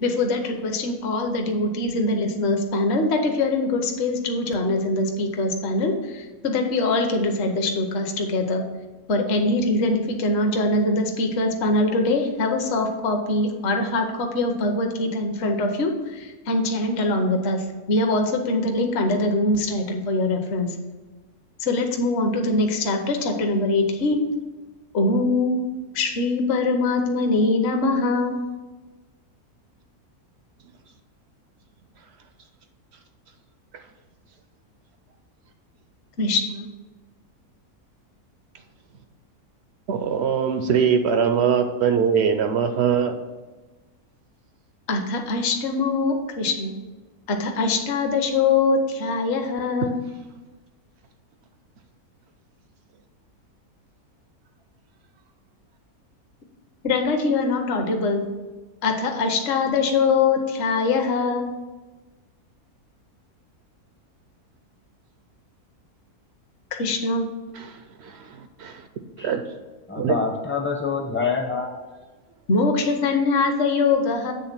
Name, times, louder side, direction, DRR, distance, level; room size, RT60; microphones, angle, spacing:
voice 1, 0.0-8.6 9.1-20.8 21.6-24.3 24.9-25.6 25.9-28.6 36.2-36.7 44.9-46.7 47.3-50.0 56.8-58.2 58.8-61.5 66.8-67.2 72.5-74.3, left 3 dB, 50° left, 3 dB, 0.9 m, -23 dB
voice 2, 39.9-43.1 67.6-68.9 69.2-69.4 70.0-70.2, right 7 dB, 70° right, 7 dB, 0.6 m, -22 dB
voice 3, 69.9-71.7 72.8-73.2, left 4 dB, 15° left, 1 dB, 0.4 m, -27 dB
8.0 x 3.5 x 5.8 m, 1.2 s
omnidirectional pair, 1.6 m